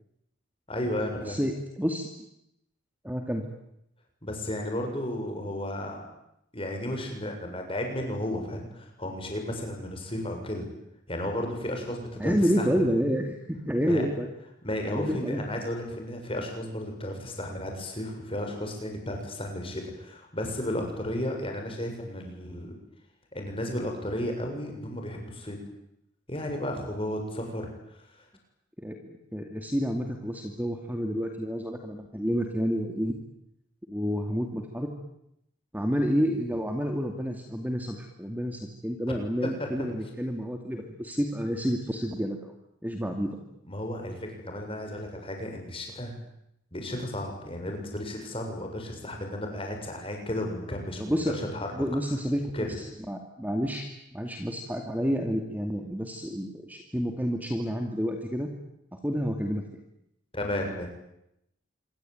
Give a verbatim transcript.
ايوه انا بس فاهم. بص، انا كمل. بس يعني برضو هو، يعني دي مش ده ده عيب منه هو، فاهم؟ هو مش عيب مثلا من الصيف او كده. يعني هو برضو في اشخاص بتقدر هيعمل ايه طيب؟ تستحمل. هيعمل ما ايه طيب؟ ما هو هيعمل ايه في، انا طيب؟ عايز اقول لك في ان في اشخاص برضو بتعرف تستحمل عادي الصيف، وفي اشخاص تاني بتعرف تستحمل الشتاء. بس بالاكتريه، يعني انا شايف ان ال... ان الناس بالاكتريه قوي ان هم بيحبوا الصيف. يعني بقى خروجات سفر. يا يا سيدي، عامة خلاص الجو حر دلوقتي، انا عايز اقول لك انا بكلمك يعني وايه، وهموت من الحر. فعمال ايه، لو عمال اقول ربنا يس- ربنا يسامحك ربنا يسامحك، انت بقى عمال كل ما نتكلم مع بعض تقول لي بحب الصيف. اه يا سيدي، الصيف جالك اهو، اشبع بيه بقى. ما هو الفكره كمان ان انا عايز اقول لك على حاجه، ان الشتاء، الشتاء صعب. يعني انا بالنسبه لي الشتاء صعب، ما بقدرش استحمل ان انا ابقى قاعد سقعان كده ومكرمش طب وما بص، اقدرش اتحرك بص يا صديقي، وكده. بس مع- معلش معلش، بس حقك عليا انا يعني، بس ال- في مكالمة شغل عندي دلوقتي كده، هاخدها واكلمك تاني. تمام.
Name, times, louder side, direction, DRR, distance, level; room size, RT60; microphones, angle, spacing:
voice 1, 0.7-1.4 4.2-6.1 6.5-10.6 11.1-12.8 13.9-14.0 14.6-22.8 23.3-25.6 26.3-27.7 28.2-28.3 39.4-39.9 43.6-46.1 46.7-51.7 52.5-52.7 60.3-60.9, left 1 dB, 25° left, 3 dB, 7.2 m, -33 dB
voice 2, 1.3-2.1 3.0-3.4 12.2-14.3 14.9-15.4 28.8-33.1 33.9-34.9 35.7-42.5 42.8-43.4 51.0-51.4 51.7-52.7 53.1-53.9 54.1-58.5 58.9-59.8, equal, 10° right, 3 dB, 2.5 m, -29 dB
26.5 x 24.0 x 9.2 m, 0.80 s
head